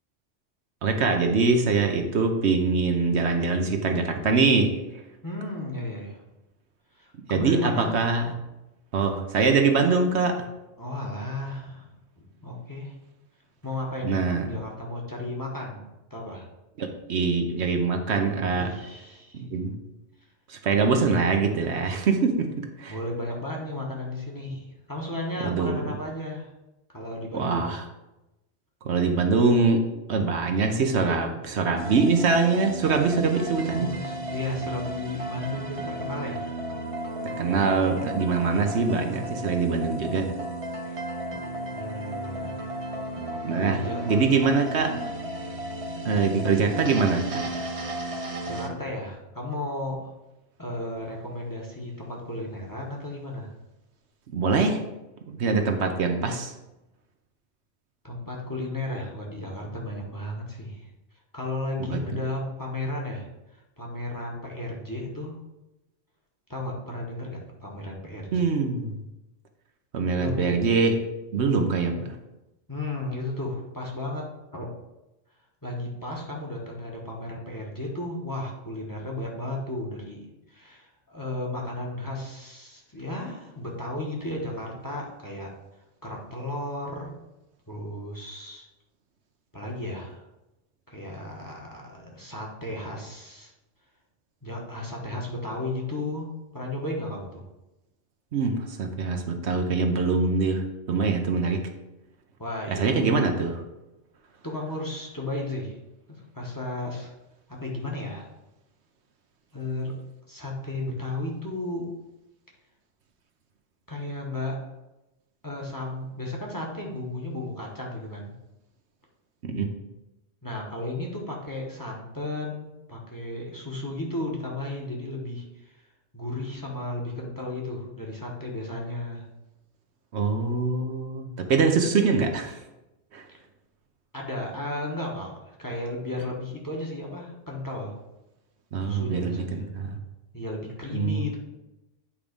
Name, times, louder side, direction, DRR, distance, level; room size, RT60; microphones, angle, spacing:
voice 1, 0.8-4.7 7.3-8.3 8.9-10.3 14.0-14.5 16.8-18.7 19.3-19.7 20.5-22.9 25.4-25.8 27.3-27.8 28.8-29.8 30.1-33.9 37.4-40.3 43.4-43.8 44.0-44.9 46.0-47.4 54.3-54.8 55.3-56.5 61.9-62.2 68.3-69.0 69.9-70.9 71.3-72.2 98.3-101.6 102.7-103.6 119.4-119.7 130.1-132.6 133.1-133.2 138.7-140.0 140.9-141.2, right 4 dB, 65° right, 5 dB, 1.0 m, -24 dB
voice 2, 5.2-6.2 6.9-7.9 10.8-13.0 13.6-16.5 18.5-19.5 22.9-26.5 26.9-27.7 33.7-36.7 41.7-42.8 43.5-44.5 44.9-45.0 48.5-50.1 50.6-53.5 58.0-60.9 61.3-63.3 63.5-65.4 66.5-68.4 70.2-70.5 72.7-74.3 74.5-74.7 75.6-85.5 86.0-87.2 87.7-88.7 89.5-90.2 90.9-93.5 94.4-96.3 96.5-97.4 102.4-103.1 104.4-105.8 106.1-107.1 107.5-108.3 109.5-109.9 110.3-111.9 113.9-114.6 115.4-118.3 120.4-125.8 126.1-129.3 134.1-138.0 138.8-139.6 140.3-141.4, left 1 dB, 15° left, -2 dB, 1.2 m, -34 dB
sound 1, 31.8-48.7, right 1 dB, 35° right, 0.8 m, -34 dB
8.4 x 3.7 x 5.2 m, 0.96 s
omnidirectional pair, 1.2 m